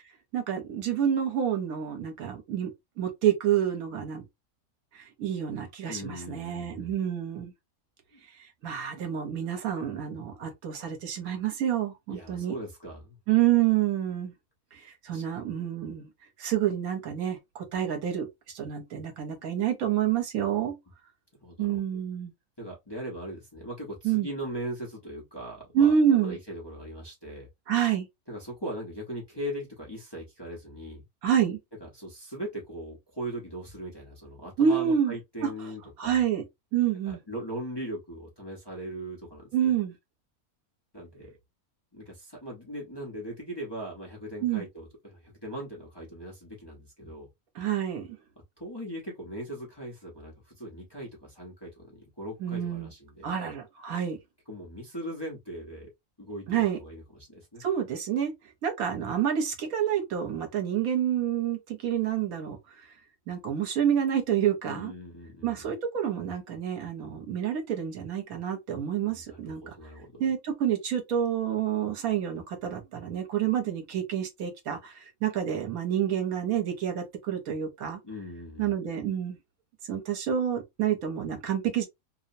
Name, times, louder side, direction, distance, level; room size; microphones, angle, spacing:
voice 1, 0.3-2.7 3.0-4.2 4.9-7.5 8.6-12.6 13.3-14.3 14.7-16.1 16.4-18.3 18.5-20.7 21.6-22.3 24.0-24.3 25.7-26.4 27.7-28.1 31.2-31.6 34.6-35.1 35.4-35.5 36.0-36.4 36.7-37.2 39.5-39.9 44.4-44.6 47.5-48.2 52.4-52.9 53.2-54.2 56.5-56.8 57.6-58.3 58.6-62.6 63.3-64.9 65.4-69.7 70.2-78.0 78.6-79.4 79.9-81.9, right 9 dB, 75° right, 1.2 m, -28 dB
voice 2, 5.9-6.9 8.1-8.2 12.1-13.2 15.1-15.2 21.4-21.8 22.6-27.5 28.3-31.0 31.9-36.2 37.0-39.7 40.9-41.4 41.9-47.3 48.6-53.3 54.5-55.9 56.2-57.6 64.6-65.7 69.0-70.3 78.0-78.7, equal, 25° left, 0.7 m, -39 dB
2.9 x 2.0 x 2.6 m
omnidirectional pair, 1.5 m